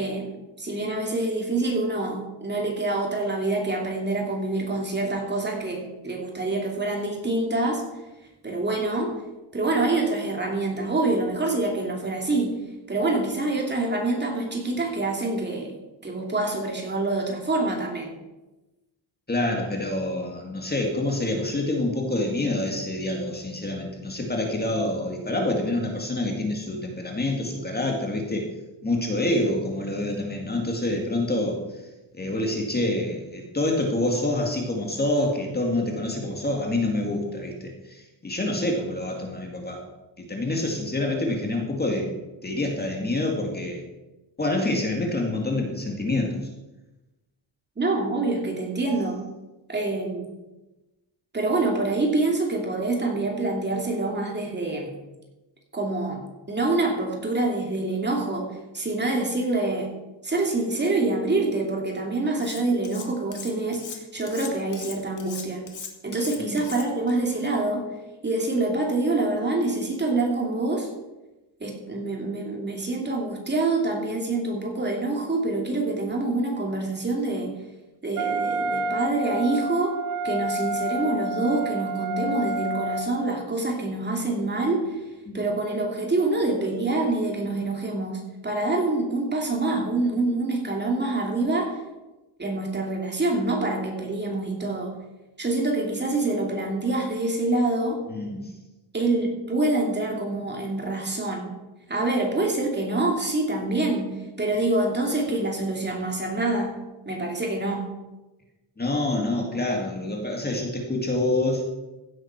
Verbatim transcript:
Eh, si bien a veces es difícil, uno no le queda otra en la vida que aprender a convivir con ciertas cosas que le gustaría que fueran distintas, pero bueno, pero bueno, hay otras herramientas, obvio, lo mejor sería que no fuera así, pero bueno, quizás hay otras herramientas más chiquitas que hacen que, que vos puedas sobrellevarlo de otra forma también. Claro, pero no sé, ¿cómo sería? Pues yo le tengo un poco de miedo a ese diálogo, sinceramente. No sé para qué lado disparar, porque también es una persona que tiene su temperamento, su carácter, ¿viste? Mucho ego, como lo veo también, ¿no? Entonces, de pronto, eh, vos le decís, che, eh, todo esto que vos sos así como sos, que todo el mundo te conoce como sos, a mí no me gusta, ¿viste? Y yo no sé cómo lo va a tomar mi papá. Y también eso, sinceramente, me genera un poco de, te diría hasta de miedo, porque, bueno, en fin, se me mezclan un montón de sentimientos. No, obvio, es que te entiendo. Eh, pero bueno, por ahí pienso que podés también planteárselo más desde, como, no una postura desde el enojo, sino de decirle, ser sincero y abrirte, porque también más allá del enojo que vos tenés, yo creo que hay cierta angustia. Entonces quizás pararte más de ese lado y decirle, pa, te digo la verdad, necesito hablar con vos, es- me, me- me siento angustiado, también siento un poco de enojo, pero quiero que tengamos una conversación de, de, de- de padre a hijo, que nos sinceremos los dos, que nos contemos desde el corazón las cosas que nos hacen mal, pero con el objetivo no de pelear ni de que nos enojemos, para dar un, un paso más, un, un- un escalón más arriba en nuestra relación, no para que peleemos y todo. Yo siento que quizás si se lo planteas de ese lado, Mm. él pueda entrar como en razón. A ver, puede ser que no, sí también, pero digo, entonces, ¿qué es la solución? ¿No hacer nada? Me parece que no. No, no, claro. Lo que pasa es que yo te escucho a vos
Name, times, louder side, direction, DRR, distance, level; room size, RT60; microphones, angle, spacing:
voice 1, 0.0-7.8 8.4-9.1 9.5-12.5 12.9-15.7 16.0-18.1 47.8-49.2 49.7-50.3 51.3-54.9 55.7-56.2 56.5-58.5 58.7-59.9 60.2-63.8 64.1-65.7 66.0-67.9 68.2-70.9 71.6-77.5 78.0-79.9 80.2-85.0 85.3-91.8 92.4-94.9 95.4-98.0 98.9-101.5 101.9-104.1 104.4-106.7 107.1-107.9, right 2 dB, 20° right, 0 dB, 2.7 m, -26 dB
voice 2, 19.3-28.5 28.8-31.6 32.1-39.8 40.2-42.1 42.4-43.8 44.4-46.4 66.4-66.6 85.3-85.5 98.1-98.5 108.8-111.6, left 2 dB, 20° left, 1 dB, 2.1 m, -27 dB
Cutlery silverware, 62.4-63.0 63.3-67.1, left 6 dB, 40° left, 2.0 m, -39 dB
Wind instrument woodwind instrument, 78.2-83.4, right 2 dB, 40° right, 1.0 m, -29 dB
16.0 x 7.8 x 5.9 m, 1.1 s
cardioid pair, 145°, 47 cm